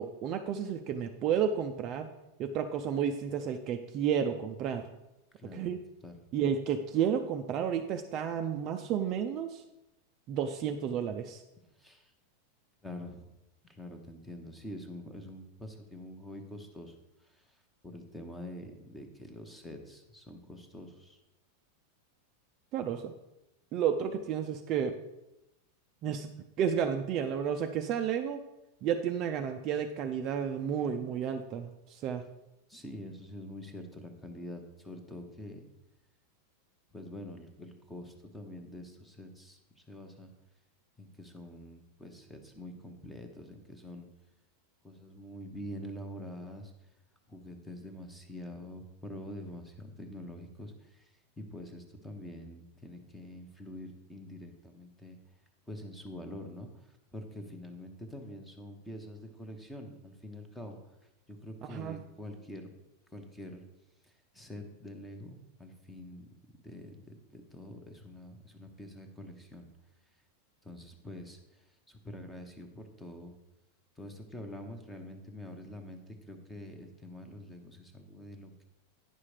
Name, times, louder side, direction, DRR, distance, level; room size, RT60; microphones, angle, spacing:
voice 1, 0.0-2.1 2.4-4.9 5.5-5.8 6.3-9.6 10.3-11.4 22.7-23.1 23.7-25.0 26.0-26.3 26.6-28.4 28.8-32.2 61.7-62.0, right 8 dB, 30° right, 6 dB, 0.4 m, -31 dB
voice 2, 5.3-5.7 6.0-6.2 11.7-12.1 12.8-13.3 13.6-17.0 17.2-17.6 17.8-21.2 32.7-35.6 36.9-40.3 41.0-44.1 44.8-46.7 47.3-55.2 55.7-60.8 61.3-62.7 63.1-63.6 64.0-66.3 66.6-69.7 70.6-73.4 74.0-78.6, left 1 dB, 5° left, 5 dB, 0.8 m, -46 dB
10.0 x 5.7 x 4.9 m, 0.92 s
supercardioid pair, 175°, 0 cm